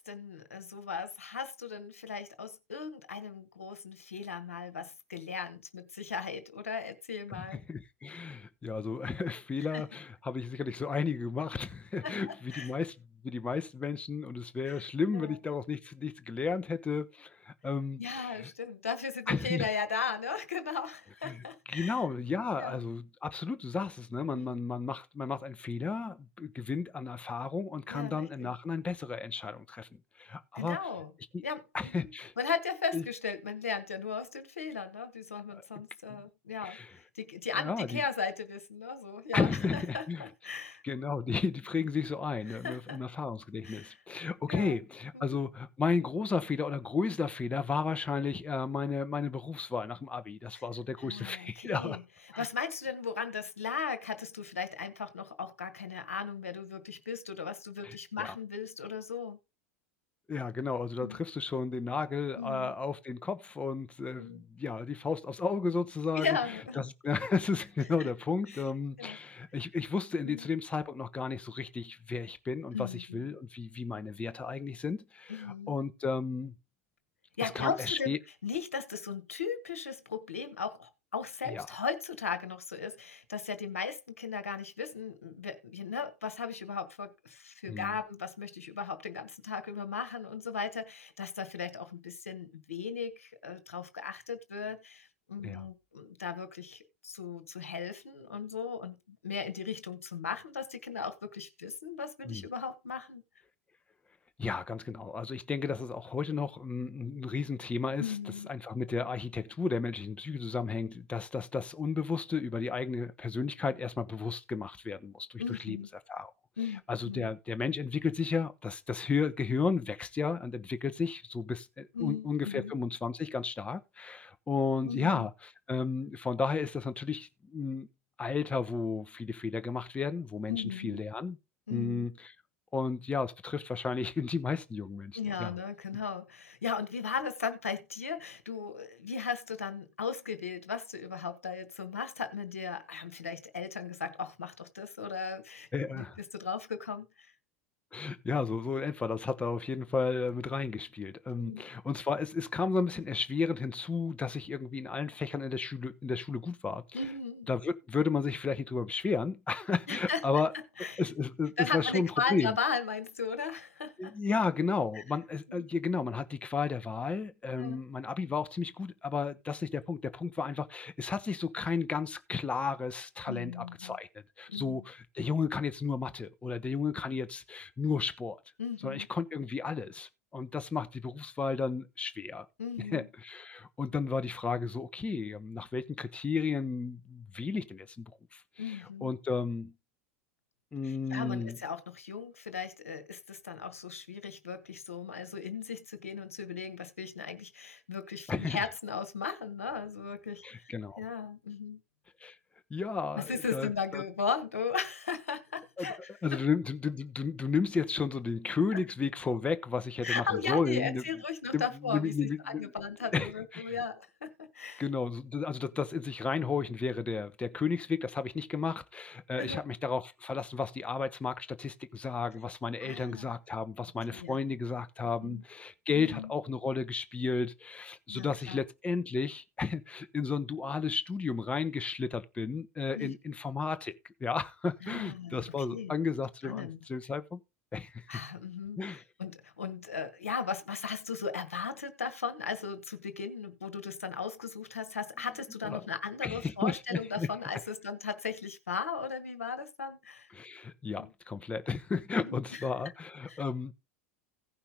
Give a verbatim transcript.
denn, äh, so was? Hast du denn vielleicht aus irgendeinem großen Fehler mal was gelernt mit Sicherheit, oder? Erzähl mal. Ja, also Fehler habe ich sicherlich so einige gemacht, wie die meisten wie die meisten Menschen und es wäre schlimm, wenn Ja. ich daraus nichts nichts gelernt hätte. Ähm Ja, stimmt. Dafür sind die Fehler ja da, ne? Genau. Genau, ja, Ja. also absolut, du sagst es, ne? Man man man macht man macht einen Fehler, g gewinnt an Erfahrung und kann Ja, dann im richtig. Nachhinein bessere Entscheidungen treffen. Aber Genau. ich ge Ja, man hat ja ich festgestellt, man lernt ja nur aus den Fehlern, ne? Wie soll man Äh, sonst, g äh, ja, die die an die ja, die Kehrseite wissen, ne, so, ja. Genau, die die prägen sich so ein, ne, im im Erfahrungsgedächtnis. Ja. Okay, Mhm. also mein großer Fehler oder größter Fehler war wahrscheinlich, äh, meine meine Berufswahl nach dem Abi. Das war so der größte Ah, Fehler. okay. Was meinst du denn, woran das lag? Hattest du vielleicht einfach noch auch gar keine Ahnung, wer du wirklich bist oder was du wirklich Ja. machen willst oder so? Ja, genau, also da Mhm. triffst du schon den Nagel, äh, Mhm. auf den Kopf und, äh, Mhm. ja, die Faust aufs Auge sozusagen. Ja. Das das ist genau der Punkt. Ähm, Ja. ich ich wusste in de zu Mhm. dem Zeitpunkt noch gar nicht so richtig, wer ich bin und was ich Mhm. will und wie wie meine Werte eigentlich sind. Mhm. Und, ähm, Ja, es kam glaubst erst du denn spä nicht, dass das so 'n typisches Problem auch auch Ja. selbst heutzutage noch so ist, dass ja die meisten Kinder gar nicht wissen, w w ne, was habe ich überhaupt für für Mhm. Gaben, was möchte ich überhaupt den ganzen Tag über machen und so weiter, dass da vielleicht auch 'n bisschen wenig, äh, drauf geachtet wird, Ja. hm, da wirklich zu zu helfen und so und mehr in die Richtung zu machen, dass die Kinder auch wirklich wissen: „Was will ich Mhm. überhaupt machen?“ Ja, ganz genau. Also, ich denke, dass es auch heute noch 'n 'n Riesenthema ist, das Mhm. einfach mit der Architektur der menschlichen Psyche zusammenhängt, dass dass das Unbewusste über die eigene Persönlichkeit erst mal bewusst gemacht werden muss durch durch Mhm. Lebenserfahrung. Also, Mhm. der der Mensch entwickelt sich ja, das das Hir Gehirn wächst ja und entwickelt sich so bis, äh, un Mhm. ungefähr Mhm. fünfundzwanzig ganz stark. Und Mhm. ja, ähm, von daher ist das natürlich 'n Alter, wo viele Fehler gemacht werden, wo Menschen viel Mhm. lernen. Mhm. Hm, und ja, es betrifft wahrscheinlich die meisten jungen Menschen, Ja, ja. ne, genau. Ja, und wie war das dann bei dir? Du wie hast du dann ausgewählt, was du überhaupt da jetzt so machst? Hat man dir haben vielleicht Eltern gesagt: „Ach, mach doch das“, oder wie Ja. bist du drauf gekommen? Ja, so so in etwa, das hat da auf jeden Fall, äh, mit reingespielt. Ähm, Mhm. und zwar, es es kam so 'n bisschen erschwerend hinzu, dass ich irgendwie in allen Fächern in der Schüle in der Schule gut war. Mhm. Da würd würde man sich vielleicht nicht drüber beschweren, aber es es es Dann es war hat man schon 'ne 'n Qual der Problem. Wahl, meinst du, oder? Ja, genau. Man es äh, ja genau, man hat die Qual der Wahl. Ja. Ähm, mein Abi war auch ziemlich gut, aber das ist nicht der Punkt. Der Punkt war einfach, es hat sich so kein ganz klares Talent Mhm. abgezeichnet. So, Mhm. der Junge kann jetzt nur Mathe oder der Junge kann jetzt nur Sport, sondern ich Mhm. konnte irgendwie alles. Und das macht die Berufswahl dann schwer. Mhm. Und dann war die Frage so: „Okay, ähm, nach welchen Kriterien wähle ich denn jetzt 'n Beruf?“ Mhm. Und, ähm, Ja, man ist hm ja auch noch jung. Vielleicht, äh, ist es dann auch so schwierig, wirklich so mal so in sich zu gehen und zu überlegen: „Was will ich 'n eigentlich wirklich vom Herzen aus machen“, ne? Also wirklich, Genau. ja, mhm. Ja, Was ist es da denn dann da geworden, du? Also, du du du du du nimmst jetzt schon so den Königsweg vorweg, was ich hätte machen Oh ja, ne, sollen, erzähl nimm ruhig noch nimm davor, wie nimm sich's nimm angebahnt hat oder so, ja. Genau, so d also, das das in sich reinhorchen wäre der der Königsweg, das habe ich nicht gemacht. Äh, ich habe mich darauf verlassen, was die Arbeitsmarktstatistiken sagen, was meine Eltern Ah, gesagt haben, was meine okay, ja. Freunde gesagt haben. Mhm. Geld hat Mhm. auch 'ne Rolle gespielt, Ja, sodass ich klar. letztendlich in so 'n duales Studium reingeschlittert bin, äh, in Mhm. Informatik, ja. Ah, Das war so okay, angesagt zu dem an spannend. zu dem Zeitpunkt. Ah, mhm. Und und, äh, ja, was was hast du so erwartet davon? Also, zu Beginn, wo du das dann ausgesucht hast, hast hattest du da noch 'ne andere Vorstellung davon, als es dann tatsächlich war, oder wie war das dann? Ja, komplett. Mhm. Und zwar, ähm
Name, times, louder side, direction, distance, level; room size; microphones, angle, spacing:
voice 1, 0.0-7.6 9.7-9.8 12.0-12.7 14.7-14.8 15.1-15.3 18.0-21.9 22.6-22.8 24.3-24.6 27.9-28.5 30.5-31.1 31.4-32.1 32.4-36.8 37.1-41.2 42.5-43.0 43.6-44.0 44.5-44.8 45.1-45.4 50.5-50.6 51.0-52.0 52.4-59.4 61.0-61.2 62.3-62.7 64.2-64.4 66.1-66.9 68.0-68.1 68.5-68.6 69.0-69.2 70.2-70.5 72.7-73.3 75.3-75.8 77.4-78.1 78.4-103.2 108.0-108.5 115.4-115.9 116.6-117.3 121.9-122.7 124.8-125.3 130.5-131.0 131.7-132.1 135.1-146.0 146.3-147.1 151.4-151.6 156.9-157.5 159.9-160.2 160.8-161.0 161.6-164.1 165.5-165.7 167.6-167.8 173.3-174.0 174.5-174.8 178.6-179.1 182.6-183.1 188.6-189.1 191.1-200.4 201.0-201.8 203.2-206.2 210.0-214.8 219.4-219.6 222.8-223.3 224.1-224.4 225.2-225.4 225.9-226.3 228.1-228.6 232.9-233.1 234.8-235.4 235.7-235.9 236.4-236.8 238.1-250.3 251.0-251.1 252.2-252.6 253.3-253.4, left 6 dB, 75° left, 1.5 m, -37 dB
voice 2, 7.3-13.0 13.2-18.5 19.3-19.7 21.2-29.9 30.2-30.8 31.3-31.4 31.7-32.3 32.9-33.0 35.5-35.6 36.1-36.2 36.6-36.9 37.5-38.0 39.3-40.2 40.8-52.0 52.3-52.5 57.8-58.3 60.3-66.4 66.8-76.5 77.4-78.2 81.5-81.7 87.7-87.9 95.4-95.6 102.2-102.4 104.4-108.1 108.5-115.8 116.1-116.3 116.9-125.3 125.7-127.9 128.2-131.4 131.7-132.1 132.7-135.5 145.7-146.2 147.9-157.0 157.5-160.5 161.0-162.6 164.0-174.1 174.4-178.4 178.8-182.4 182.9-188.4 188.7-189.7 190.7-191.6 198.3-198.6 200.4-201.0 202.2-202.4 202.7-204.0 205.8-205.9 206.2-211.0 211.5-212.7 213.1-213.7 214.8-237.4 237.7-238.1 238.8-239.0 245.7-245.9 246.2-247.3 250.3-253.7, left 5 dB, 15° left, 1.0 m, -33 dB
16.5 x 5.7 x 3.9 m
figure-of-eight pair, 80°, 7 cm